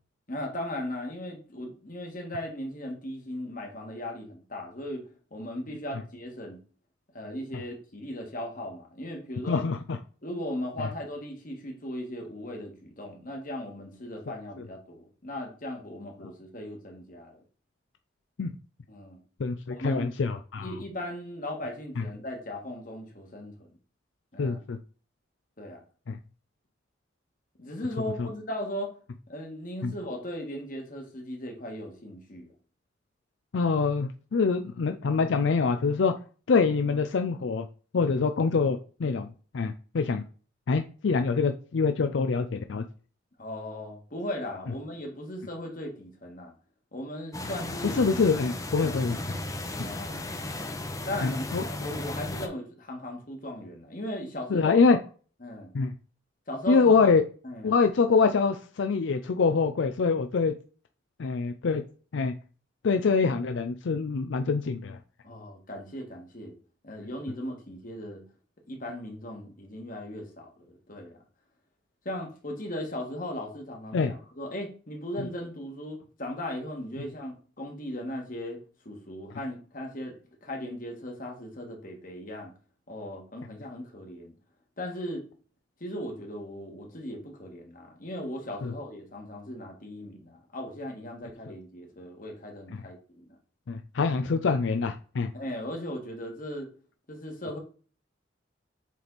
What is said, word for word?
那当然啦，因为我因为现在年轻人低薪买房的压力很大，所以我们必须要节省呃一些体力的消耗嘛。因为比如说，如果我们花太多力气去做一些无谓的举动，那这样我们吃的饭要比较多，那这样我们伙食费又增加了。嗯，真是开玩笑。一一般老百姓只能在夹缝中求生存。是是。对啊。只是说不知道说，呃，您是否对联结车司机这一块也有兴趣？呃，是没坦白讲没有啊，只是说对你们的生活或者说工作内容，嗯，会想，哎，既然有这个机会，就多了解了解。哦，不会啦，我们也不是社会最底层啦，我们算是。不是不是，哎，不会不会。当然，我我我还是认为行行出状元啦，因为小时候。是啊，因为。嗯嗯。小时候。因为我也。我也做过外销生意，也出过货柜，所以我对，哎、呃、对，哎、呃、对这一行的人是蛮尊敬的。哦，感谢感谢，呃，有你这么体贴的，一般民众已经越来越少了，对啊。像我记得小时候老师常常讲说，哎、欸，你不认真读书，长大以后你就会像工地的那些叔叔和那些开连接车、砂石车的伯伯一样，哦，很很像很可怜，但是。其实我觉得我我自己也不可怜啦，因为我小时候也常常是拿第一名啊，啊，我现在一样在开连接车，我也开得很开心啊。嗯，行行出状元啦。哎、欸，而且我觉得这这是社会。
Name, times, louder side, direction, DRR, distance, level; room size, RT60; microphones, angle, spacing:
voice 1, 0.3-5.1 5.3-6.6 7.1-9.7 10.2-17.4 18.9-19.2 19.7-20.1 20.6-23.7 24.3-24.6 25.6-25.8 27.6-28.9 29.3-32.5 43.4-46.5 46.9-48.2 48.8-49.1 49.8-50.2 51.1-54.8 55.4-55.7 56.5-57.2 57.4-57.7 65.2-66.6 66.8-68.2 68.7-71.2 72.1-80.2 80.4-82.5 82.9-84.3 84.8-85.3 85.8-93.4 95.3-96.7 97.1-97.6, left 1 dB, 45° left, 1 dB, 1.7 m, -37 dB
voice 2, 9.5-10.0 18.4-18.5 19.4-20.7 22.0-22.1 24.4-24.8 26.1-26.2 29.8-29.9 33.5-36.1 36.5-37.7 37.9-39.3 39.5-40.2 40.7-42.8 47.8-49.2 51.2-51.6 54.5-55.0 55.7-55.9 56.7-57.2 57.6-60.5 61.2-61.8 62.1-62.3 62.8-65.0 73.9-74.1 88.6-88.7 93.7-95.3, left 4 dB, 80° left, 7 dB, 0.4 m, -25 dB
sound 1, 47.3-52.5, left 2 dB, 20° left, 0.7 m, -35 dB
7.4 x 3.4 x 4.0 m, 0.39 s
head